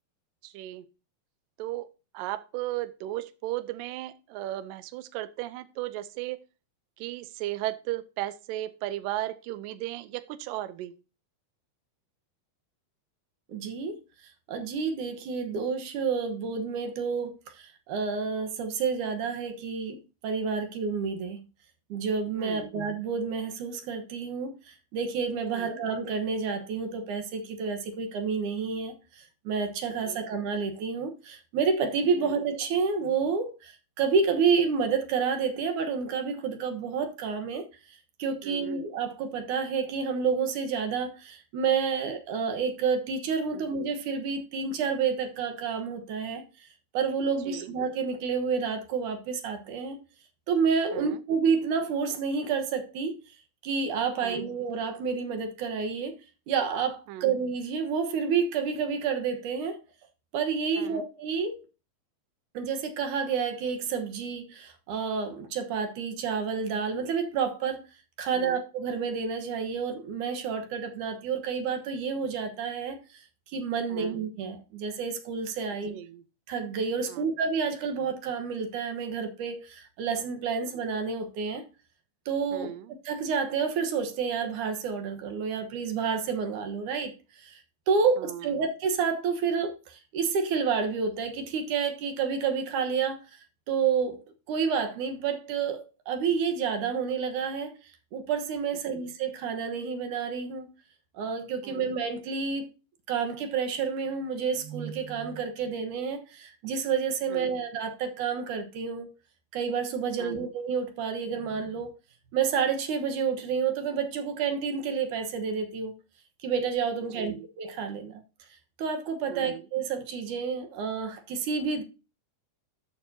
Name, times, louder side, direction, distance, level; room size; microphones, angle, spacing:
voice 1, 0.4-0.9 1.6-1.9 2.1-6.4 7.0-11.0 22.4-22.7 25.5-25.8 30.0-30.3 32.2-32.4 38.4-38.7 43.5-43.7 47.5-47.7 50.9-51.2 54.2-54.5 57.1-57.3 60.8-61.1 68.3-68.6 73.9-74.2 75.9-76.2 77.1-77.3 82.5-82.9 88.2-88.5 98.9-99.1 101.6-101.8 107.3-107.5 110.2-110.5 117.2-117.5 119.3-119.6, right 15 dB, 80° right, 2.1 m, -36 dB
voice 2, 13.5-14.0 14.5-21.4 21.9-37.6 38.2-46.4 46.9-50.0 50.5-53.2 53.6-56.2 56.5-59.8 60.3-61.6 62.5-67.8 68.2-73.0 73.5-76.0 76.5-81.6 82.3-82.7 83.0-87.6 87.9-93.2 93.7-97.8 98.1-100.7 101.1-102.7 103.1-109.1 109.5-111.9 112.3-116.0 116.4-118.2 118.8-121.8, right 6 dB, 65° right, 2.4 m, -29 dB
13.0 x 7.0 x 2.7 m
omnidirectional pair, 4.4 m